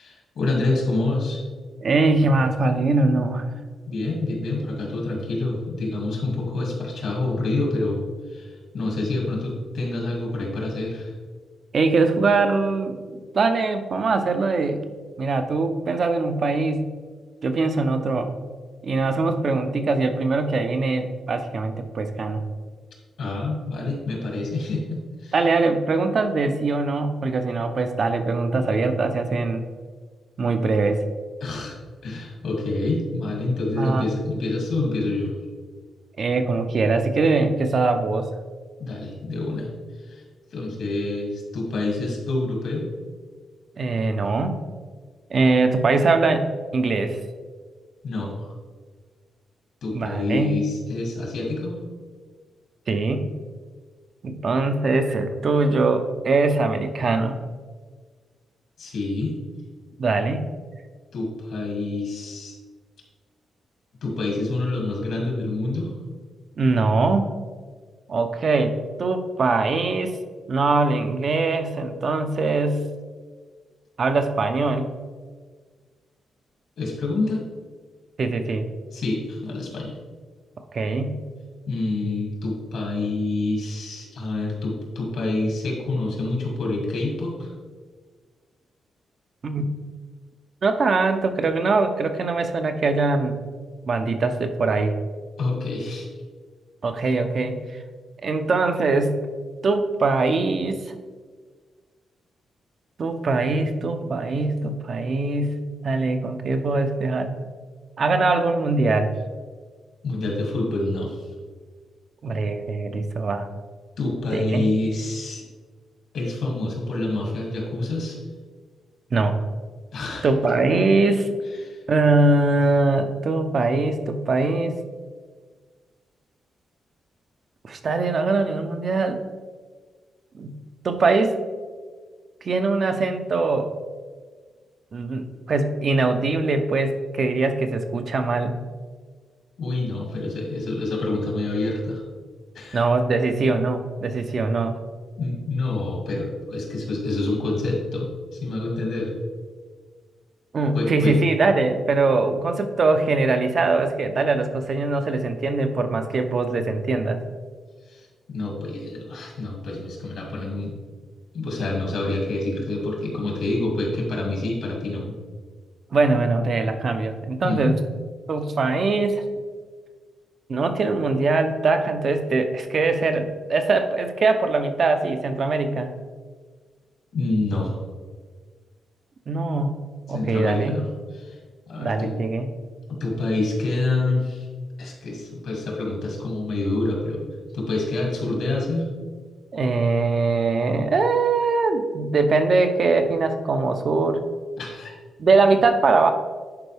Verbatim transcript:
Hola Andrés, ¿cómo vas? Ey, ¿qué más, parce? ¿Bien o no? Bien, bien, bien, por acá todo tranquilo, digamos que un poco desparchado, aburrido, pero no sé si de pronto tengas algo por ahí para hacer. Ey, ¿quieres jugar? Dale, vamos a hacerlo de... Mira, tú pensas en un país, yo pienso en otro, y nos hacemos preguntitas y el primero que adivine, básicamente, pues gana. Ah, vale, me parece. Dale, dale, preguntas de sí o no, porque si no, pues dale, preguntas abiertas se hacen muy breves. Ok, vale, entonces empieza, Ah, ¿empiezas tú o empiezo yo? eh, como quieras, así que empieza vos. Dale, de una. Entonces, ¿tu país es europeo? Eh, no. Eh, ¿tu país habla inglés? No. ¿Tu Vale, país es asiático? sí. Entonces, el tuyo es americano. Sí. Dale. ¿Tu país, tu país es uno de los más grandes del mundo? No. Ok. Tu país no habla inglés, entonces habla español. ¿Es pregunta? Sí, sí, sí. Sí, a la España. Ok. Mm, tu país, a ver, tu, tu país se conoce mucho por el K-pop. Mm, No tanto, creo que no. Creo que no me suena que hayan banditas de por ahí. Ok. Ok, ok. Entonces, tu país, tu país, tu país, tu país. Dale, ¿con qué puedo despejar? ¿Ha ganado algún mundial? Mundial de fútbol, no. Breve, listo, va. Tu Sigue. país es famoso por las mafias yacuzas. No. Tu país. ah, tu país, tu país. Uy, dale, no ha ganado ningún mundial. Tu país tiene un acento, mm, pues, inaudible, pues, que dirías que se escucha mal. Uy, no, pero ese- eso- esa pregunta muy abierta. No, decisión, no, decisión, no. N- No, pero es que eso, es eso es un concepto, si me hago entender. Mm, Pues, Sí, sí, pues, sí, dale, pero un concepto generalizado es que, dale, a los costeños no se les entiende por más que vos les entiendas. no, pues, no, pues es que me la ponen, un- o sea, no sabría qué decirte, porque como te digo, pues que para mí sí, para ti no. Bueno, bueno, te la cambio. Ujú. Entonces, tu país no tiene un mundial, taca, entonces te- es que debe ser, esa, es, queda por la mitad, sí, Centroamérica. No, No, ok, Centroamérica no. dale, A ver, dale, tu, sigue. tu país queda. Es que es- pues, esta pregunta es como medio dura, pero ¿tu país queda al sur de Asia? Eh, eh, depende de qué definas como sur. De la mitad para abajo.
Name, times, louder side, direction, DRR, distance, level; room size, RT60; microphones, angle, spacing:
voice 1, 0.0-1.4 3.9-8.0 8.3-11.1 23.2-25.3 31.4-31.8 32.0-35.3 38.8-39.7 40.1-40.2 40.5-42.9 48.0-48.5 49.8-51.8 58.8-59.4 61.1-62.6 64.0-66.0 76.8-77.4 78.9-80.0 81.7-87.5 95.4-96.1 110.0-111.2 114.0-115.4 116.1-118.2 119.9-120.3 121.6-121.8 139.6-142.0 142.5-142.8 145.2-149.1 150.7-151.2 157.9-160.7 161.3-165.2 167.4-167.8 177.1-177.8 180.1-180.8 181.1-181.4 181.7-182.1 182.9-184.5 184.8-187.3 187.5-188.9 194.6-195.0, left 2 dB, 75° left, -1 dB, 2.3 m, -27 dB
voice 2, 1.8-3.4 11.7-14.8 15.2-16.9 17.4-18.3 18.8-22.5 25.3-29.6 30.4-31.0 33.7-34.0 36.2-38.3 43.8-44.6 45.3-47.2 49.9-50.6 52.9-53.3 54.2-57.4 60.0-60.5 66.6-67.3 68.1-70.2 70.5-72.9 74.0-74.9 78.2-78.7 80.7-81.2 89.4-89.7 90.6-93.4 93.8-95.0 96.8-97.6 98.2-99.2 99.6-100.8 103.0-107.3 108.0-109.1 112.2-113.5 114.3-114.7 119.1-119.4 120.2-121.3 121.9-124.8 127.6-129.2 130.3-130.6 130.8-131.4 132.4-133.7 134.9-138.6 142.7-144.8 150.5-157.2 165.9-167.8 168.3-169.2 170.5-175.9 179.3-179.7 180.1-180.8 181.8-182.5 189.5-194.2 195.2-196.1, right 3 dB, 45° right, 7 dB, 0.7 m, -22 dB
10.5 x 4.6 x 3.4 m, 1.5 s
wide cardioid pair, 135°, 0 cm